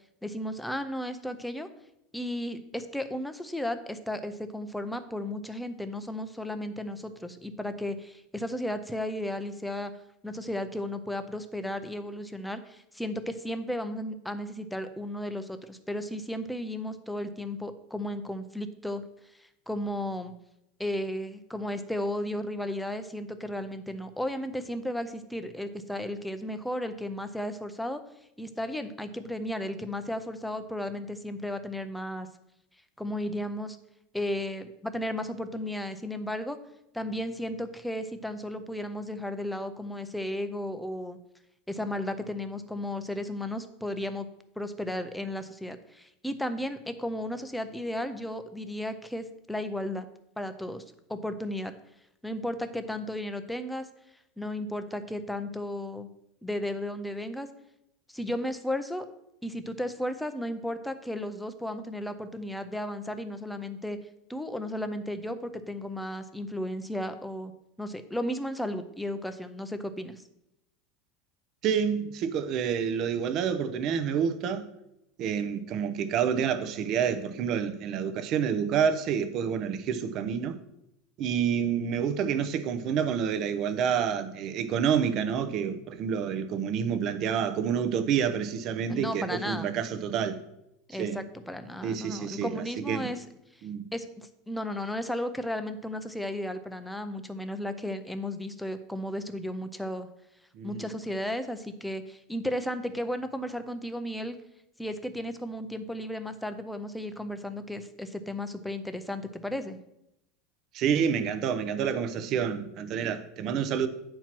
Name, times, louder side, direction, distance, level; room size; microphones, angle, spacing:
voice 1, 0.2-1.7 2.1-9.9 10.2-19.0 19.4-20.3 20.8-28.0 28.4-32.3 33.0-33.8 34.1-36.6 36.9-41.2 41.7-44.3 44.6-50.1 50.4-50.8 51.1-51.7 52.2-53.9 54.4-56.1 56.4-57.5 58.1-59.1 59.4-64.0 64.3-67.5 67.8-70.2 88.9-89.7 90.9-93.3 93.9-100.1 100.6-104.4 104.8-109.8, left 1 dB, ahead, 0.5 m, -34 dB
voice 2, 71.6-74.7 75.2-80.6 81.2-90.4 91.0-91.2 91.8-92.5 92.9-93.1 93.6-93.9 100.5-100.9 110.7-113.9, right 7 dB, 35° right, 0.7 m, -28 dB
9.5 x 4.5 x 5.9 m
supercardioid pair, 165°, 0 cm